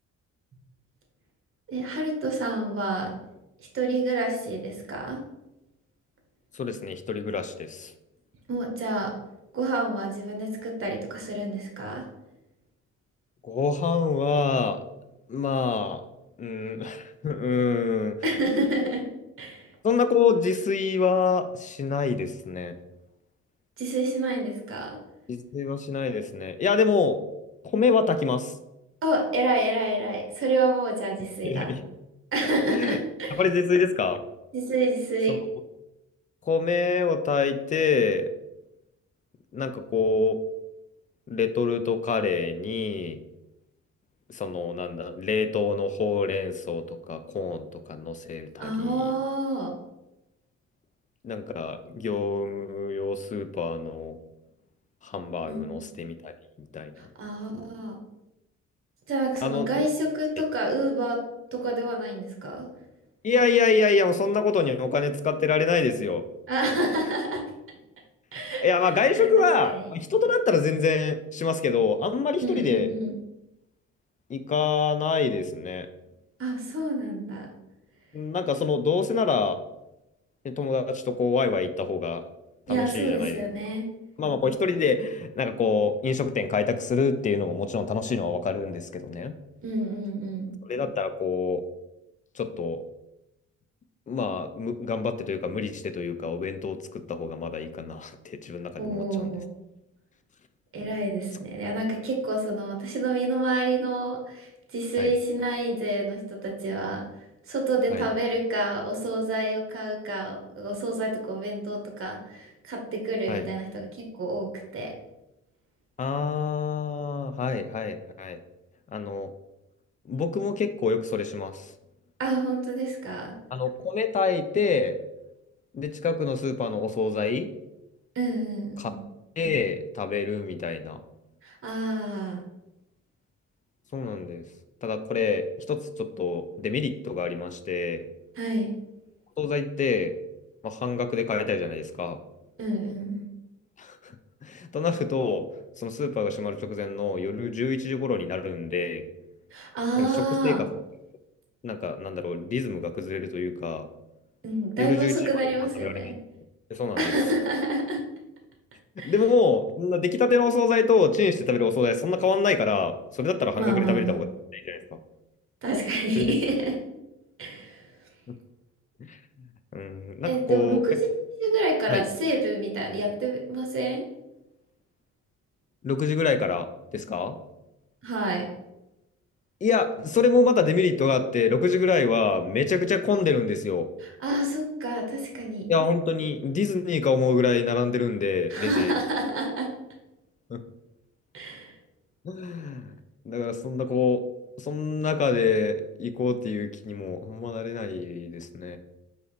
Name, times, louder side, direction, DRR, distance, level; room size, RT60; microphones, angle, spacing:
voice 1, 1.7-3.2 3.7-5.2 8.5-9.1 9.5-12.0 18.2-19.0 19.4-19.7 23.8-25.0 29.0-31.7 32.3-33.4 34.5-35.3 48.6-49.7 55.5-55.9 57.2-58.0 59.1-61.2 61.5-62.6 66.5-67.5 68.3-68.6 69.2-69.3 69.6-69.8 72.4-73.1 76.4-77.5 82.7-83.9 89.6-90.5 98.8-99.5 100.7-107.0 107.5-114.5 114.7-114.9 122.2-123.3 128.1-129.0 131.4-132.4 138.4-138.7 142.6-143.3 149.5-150.6 154.4-156.2 157.0-158.0 159.0-159.1 163.6-164.2 165.6-166.8 167.4-167.9 170.3-171.0 171.3-174.0 178.0-178.4 184.0-185.6 188.5-189.7 191.3-191.7, right 2 dB, 45° right, 1 dB, 1.3 m, -28 dB
voice 2, 6.5-7.9 13.4-14.8 15.3-16.0 16.4-18.2 19.8-22.8 25.3-27.2 27.6-28.5 31.4-31.8 32.7-33.0 33.3-34.2 35.3-35.4 36.5-38.3 39.5-40.4 41.3-43.2 44.3-49.1 51.2-54.2 55.0-57.1 59.4-59.8 63.2-66.2 68.6-72.9 74.3-75.9 78.1-79.6 80.4-82.2 82.7-83.4 84.2-89.3 90.7-91.6 92.4-92.8 94.1-99.4 105.0-105.1 107.9-108.1 113.3-113.5 116.0-118.4 118.9-119.3 120.1-121.7 123.5-125.0 125.7-127.5 128.8-128.9 129.4-131.0 133.9-134.4 134.8-138.0 139.4-140.1 140.6-142.2 143.8-144.1 144.4-145.5 145.8-149.1 150.0-150.1 150.4-150.5 151.6-153.9 154.8-155.2 155.8-155.9 156.7-157.1 159.0-164.3 164.5-164.8 166.2-166.4 169.0-169.2 169.7-170.8 171.9-172.0 175.8-177.4 179.6-183.9 185.7-188.9 190.5-190.6 192.2-192.9 193.3-194.2 194.6-198.8, left 5 dB, 25° left, 10 dB, 0.4 m, -26 dB
4.6 x 3.1 x 3.2 m, 0.91 s
cardioid pair, 90°, 30 cm